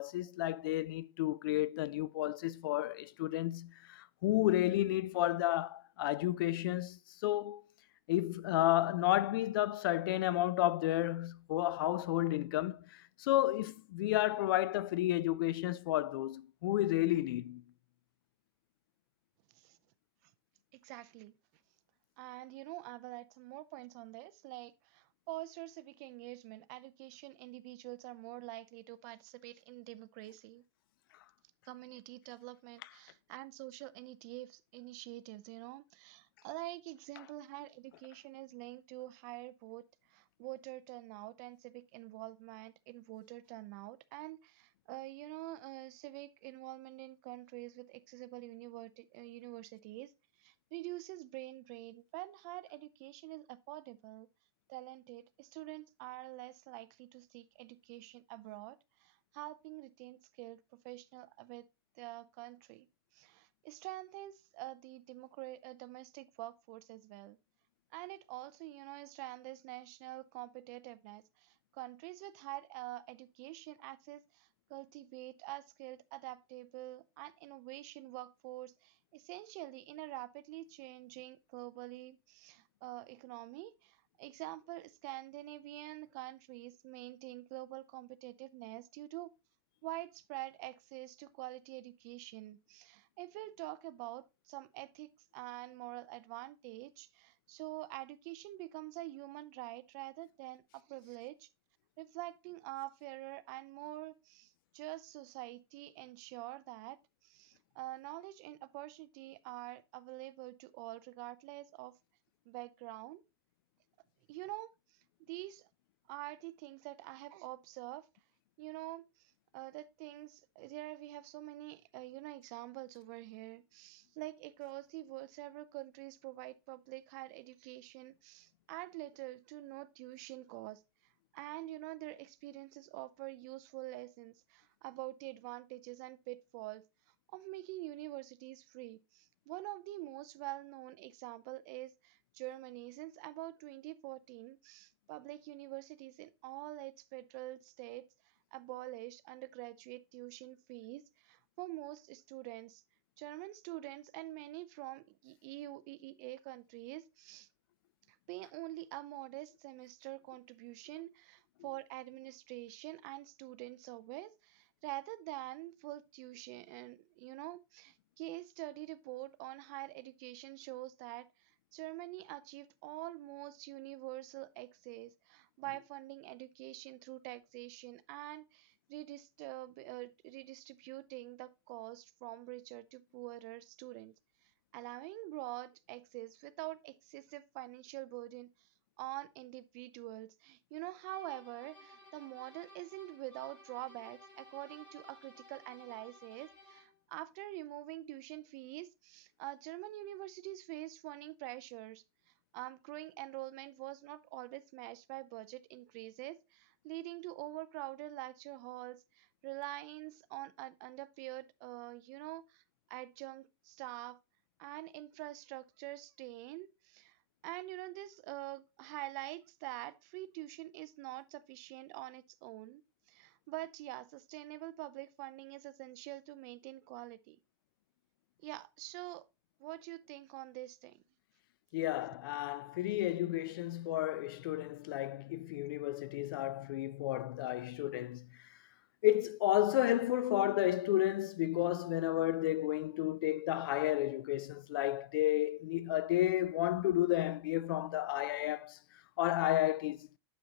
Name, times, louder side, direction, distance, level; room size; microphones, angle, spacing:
voice 1, 0.0-7.6 8.1-17.6 231.7-238.3 239.0-248.8 249.2-250.1, left 15 dB, 60° left, 0.4 m, -32 dB
voice 2, 20.8-21.3 22.2-30.6 31.7-39.8 40.1-50.1 50.4-54.3 54.7-58.8 59.0-61.7 62.0-62.9 63.1-67.4 67.9-89.3 89.8-101.5 102.0-107.0 107.2-111.9 112.5-113.2 114.3-114.7 115.3-115.7 116.1-118.1 118.6-119.1 119.5-130.8 131.3-136.8 137.3-148.1 148.5-152.8 153.2-157.5 158.3-171.3 171.7-184.1 184.7-188.5 189.0-202.0 202.5-212.6 212.9-214.2 214.6-217.2 217.4-222.8 223.1-227.4 228.4-229.2 229.6-231.0, right 18 dB, 45° right, 0.5 m, -46 dB
sound 1, 191.1-197.0, equal, 10° left, 2.6 m, -58 dB
9.1 x 6.5 x 2.9 m
supercardioid pair, 155°, 13 cm